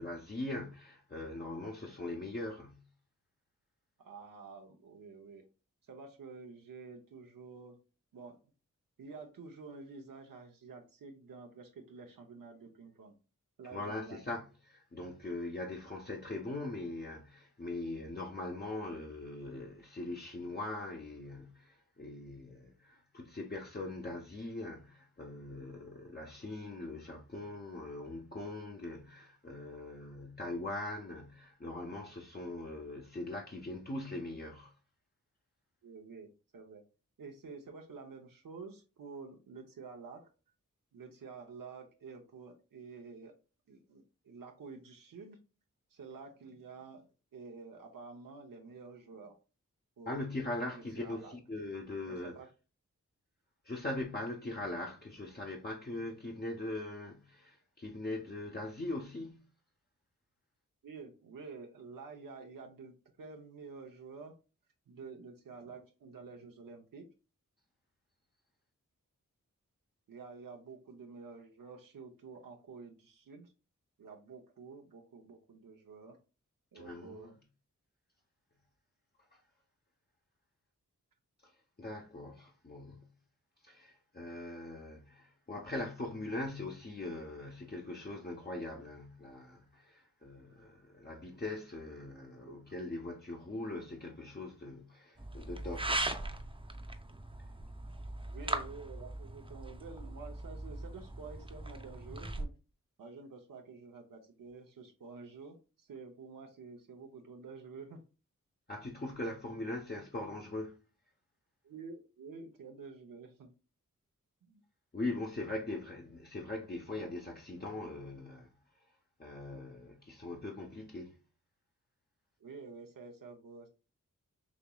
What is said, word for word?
l'Asie, euh, normalement, ce sont les meilleurs. Ah, oui, oui. C'est parce que j'ai toujours, bon, il y a toujours un visage asiatique dans presque tous les championnats de ping-pong. C'est la raison Voilà, pour c'est laquelle. ça. Donc, euh, il y a des Français très bons, mais, euh, mais normalement, euh, c'est les Chinois et, et euh, toutes ces personnes d'Asie, euh, la Chine, le Japon, euh, Hong Kong, euh, Taïwan. Normalement, ce sont, euh, c'est de là qu'ils viennent tous les meilleurs. Oui, oui, c'est vrai. Et c'est c'est presque la même chose pour le tir à l'arc. Le tir à l'arc et pour et, et la Corée du Sud, c'est là qu'il y a et, apparemment les meilleurs joueurs Ah, le pour tir à l'arc, le ils tir viennent à aussi l'arc. de, Je ne sais de... pas. Je savais pas le tir à l'arc. Je savais pas que qu'il venait de, qu'il venait de d'Asie aussi. Oui, oui, là, il y a, il y a de très meilleurs joueurs de, de tir à l'arc dans les Jeux Olympiques. Il y a, il y a beaucoup de meilleurs joueurs, surtout en Corée du Sud. Il y a beaucoup, beaucoup, beaucoup de joueurs. Et pour... Ah, d'accord. Bon. Euh, bon, après la Formule un, c'est aussi euh, c'est quelque chose d'incroyable, hein. La, euh, la vitesse euh, auquel les voitures roulent, c'est quelque chose de, de top. Oui, oui, la physique automobile, moi, ça, c'est c'est un sport extrêmement dangereux. Moi, je ne pense pas que je vais pratiquer ce sport un jour. C'est, pour moi, c'est c'est beaucoup trop dangereux. Ah, tu trouves que la Formule un, c'est un sport dangereux? Oui, oui, très dangereux. Oui, bon, c'est vrai que des vrais- c'est vrai que des fois, il y a des accidents euh, euh, qui sont un peu compliqués. Oui, oui, c'est c'est beau.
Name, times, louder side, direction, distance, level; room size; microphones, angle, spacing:
voice 1, 0.0-2.9 13.7-34.7 50.1-52.3 53.6-59.4 76.7-77.3 81.4-81.5 81.8-83.1 83.6-96.2 108.7-110.8 114.9-118.5 119.2-121.1, left 2 dB, 30° left, 0.8 m, -41 dB
voice 2, 4.0-5.4 5.8-7.8 8.1-8.4 9.0-13.1 13.6-14.2 35.8-36.8 37.2-40.3 40.9-43.3 43.7-45.4 45.9-47.1 47.3-49.4 50.0-50.2 50.7-51.4 52.1-52.5 60.8-62.9 63.2-64.3 64.9-67.1 70.1-73.5 74.0-76.2 76.7-77.3 92.4-92.6 98.3-102.5 103.0-108.0 111.6-113.5 114.4-114.6 122.4-123.7, right 4 dB, 85° right, 0.7 m, -49 dB
sound 1, 95.2-102.4, right 2 dB, 15° right, 0.7 m, -39 dB
5.0 x 2.9 x 2.2 m
cardioid pair, 40°, 32 cm